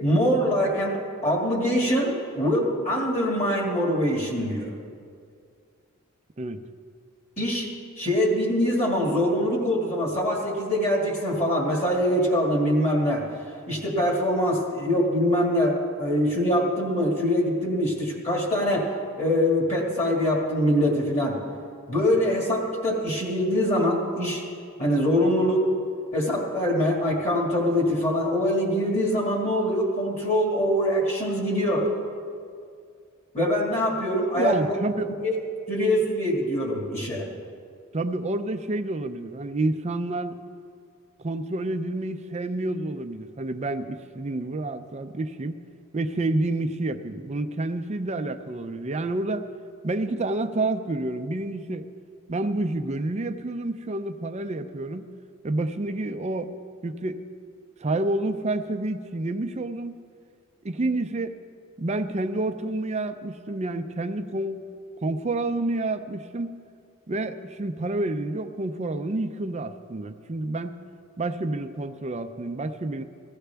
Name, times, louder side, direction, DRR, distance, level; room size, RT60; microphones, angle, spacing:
voice 1, 0.0-4.7 7.4-7.7 8.0-13.2 13.7-18.9 19.2-21.4 21.9-24.4 24.8-25.7 26.1-31.9 33.3-34.8 35.2-35.4 35.7-37.3, equal, 30° left, -2 dB, 2.0 m, -24 dB
voice 2, 34.4-35.1 37.9-40.4 41.2-45.6 45.9-49.5 49.8-51.8 52.3-55.1 55.4-56.5 56.8-57.2 57.8-60.0 60.6-61.4 61.8-64.6 65.0-66.5 67.1-70.8 71.2-73.0, right 2 dB, 30° right, 8 dB, 0.5 m, -29 dB
16.0 x 14.0 x 3.4 m, 2.2 s
head